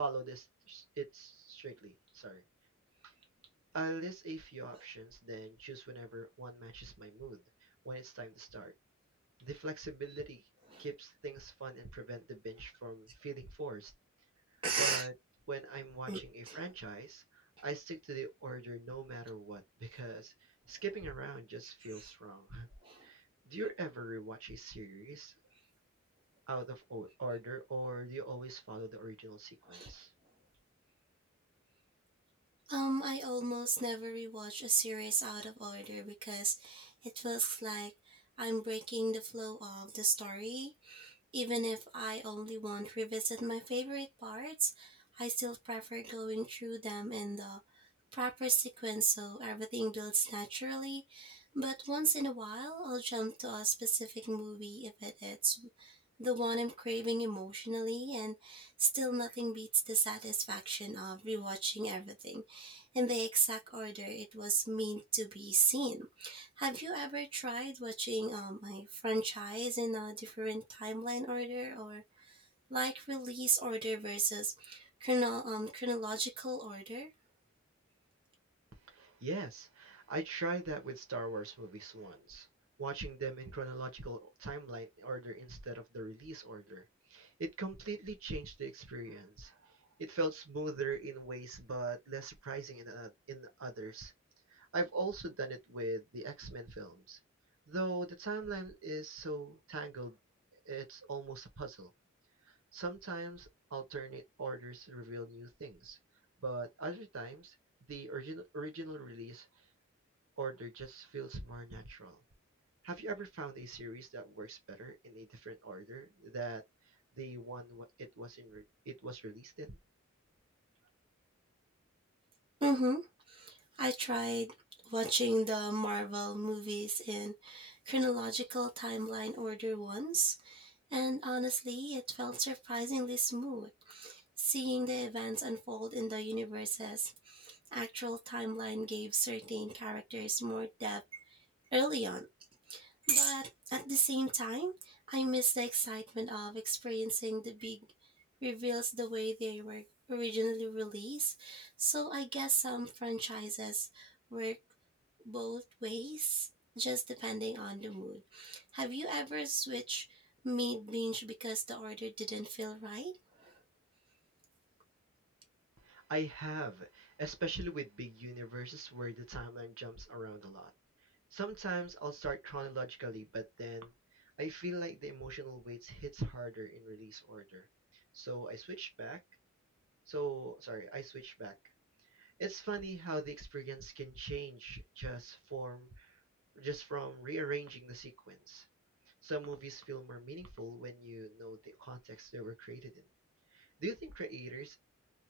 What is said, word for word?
follow this it strictly. Sorry. I'll list a few options, then choose whenever one matches my mood when it's time to start. The flexibility keeps things fun and prevent the binge from feeling forced. But when I'm watching a franchise, I stick to the order no matter what because skipping around just feels wrong. Do you ever rewatch a series out of o- order or do you always follow the original sequence? Um, I almost never rewatch a series out of order because it feels like I'm breaking the flow of the story. Even if I only want to revisit my favorite parts, I still prefer going through them in the proper sequence so everything builds naturally. But once in a while, I'll jump to a specific movie if it is the one I'm craving emotionally, and still nothing beats the satisfaction of rewatching everything in the exact order it was meant to be seen. Have you ever tried watching um, a franchise in a different timeline order, or like release order versus chrono- um, chronological order? Yes, I tried that with Star Wars movies once, watching them in chronological timeline order instead of the release order. It completely changed the experience. It felt smoother in ways but less surprising in, uh, in others. I've also done it with the X-Men films, though the timeline is so tangled it's almost a puzzle. Sometimes alternate orders reveal new things, but other times the original original release order just feels more natural. Have you ever found a series that works better in a different order that the one wa- it was in re- it was released in? Mm-hmm. I tried watching the Marvel movies in chronological timeline order once, and honestly, it felt surprisingly smooth. Seeing the events unfold in the universe's actual timeline gave certain characters more depth early on. But at the same time, I miss the excitement of experiencing the big reveals the way they were originally released. So I guess some franchises work both ways, just depending on the mood. Have you ever switched mid binge because the order didn't feel right? I have, especially with big universes where the timeline jumps around a lot. Sometimes I'll start chronologically, but then I feel like the emotional weight hits harder in release order. So I switch back. So, sorry, I switch back. It's funny how the experience can change just from just from rearranging the sequence. Some movies feel more meaningful when you know the context they were created in. Do you think creators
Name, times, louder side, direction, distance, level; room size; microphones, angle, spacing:
voice 1, 0.0-2.4 3.0-3.1 3.7-8.7 9.4-10.4 10.8-13.9 14.8-15.1 15.5-22.7 23.0-25.3 26.5-30.1 78.8-82.5 82.8-94.1 94.5-97.2 97.7-100.2 100.5-101.9 102.5-106.0 106.4-107.5 107.9-109.6 110.4-112.2 112.8-116.6 117.1-119.8 165.8-170.7 171.3-177.7 178.1-179.2 180.1-181.5 182.1-186.2 186.5-188.7 189.2-193.1 193.5-194.8, right 3 dB, 85° right, 0.9 m, -42 dB
voice 2, 14.6-15.1 16.1-16.2 16.5-16.6 19.9-20.0 21.9-22.1 22.8-23.1 29.6-29.9 32.7-77.1 122.6-124.5 124.8-141.4 141.7-142.3 142.7-147.9 148.4-154.6 155.2-156.5 156.8-163.1 163.4-163.6, right 2 dB, 25° right, 0.8 m, -36 dB
2.6 x 2.2 x 2.9 m
head